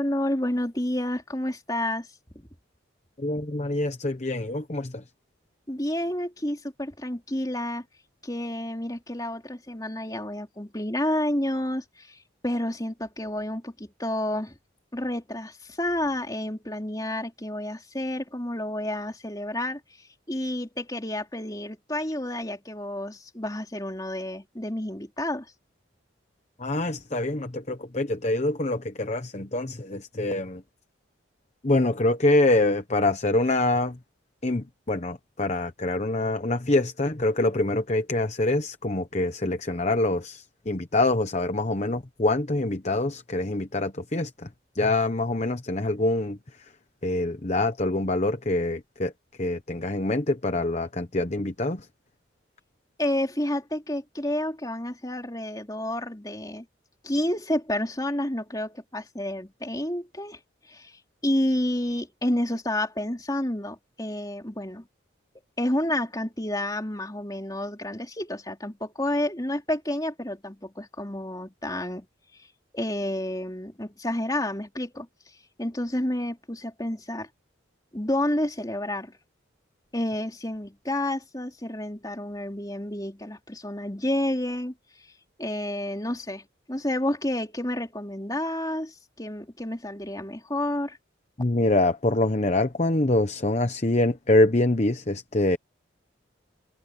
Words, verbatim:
Arnold, buenos días, ¿cómo estás? Hola, María, estoy bien. ¿Y vos cómo estás? Bien, aquí súper tranquila, que mira que la otra semana ya voy a cumplir años, pero siento que voy un poquito retrasada en planear qué voy a hacer, cómo lo voy a celebrar y te quería pedir tu ayuda ya que vos vas a ser uno de, de mis invitados. Ah, está bien, no te preocupes, yo te ayudo con lo que querrás. Entonces, este, bueno, creo que para hacer una, im- bueno, para crear una, una fiesta, creo que lo primero que hay que hacer es como que seleccionar a los invitados o saber más o menos cuántos invitados querés invitar a tu fiesta. ¿Ya más o menos tenés algún eh, dato, algún valor que, que, que tengas en mente para la cantidad de invitados? Eh, fíjate que creo que van a ser alrededor de quince personas, no creo que pase de veinte. Y en eso estaba pensando, eh, bueno, es una cantidad más o menos grandecita, o sea, tampoco es, no es pequeña, pero tampoco es como tan eh, exagerada, me explico. Entonces me puse a pensar, ¿dónde celebrar? Eh, si en mi casa, si rentar un Airbnb y que las personas lleguen, eh, no sé, no sé, vos qué, qué me recomendás, qué, qué me saldría mejor. Mira, por lo general cuando son así en Airbnbs, este,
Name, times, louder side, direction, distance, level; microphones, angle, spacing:
voice 1, 0.0-2.1 2.4-2.5 5.7-7.8 8.2-14.6 14.9-19.8 20.3-25.5 53.0-56.7 57.0-60.4 60.7-64.9 65.6-72.1 72.4-72.5 72.7-75.3 75.6-77.3 77.9-79.1 79.9-85.1 85.4-91.0, left 1 dB, 20° left, 3.5 m, -30 dB
voice 2, 3.2-5.0 26.6-30.6 31.6-34.0 34.4-44.5 44.8-46.4 47.0-49.1 49.4-51.8 91.4-95.6, left 2 dB, 35° left, 0.9 m, -25 dB
head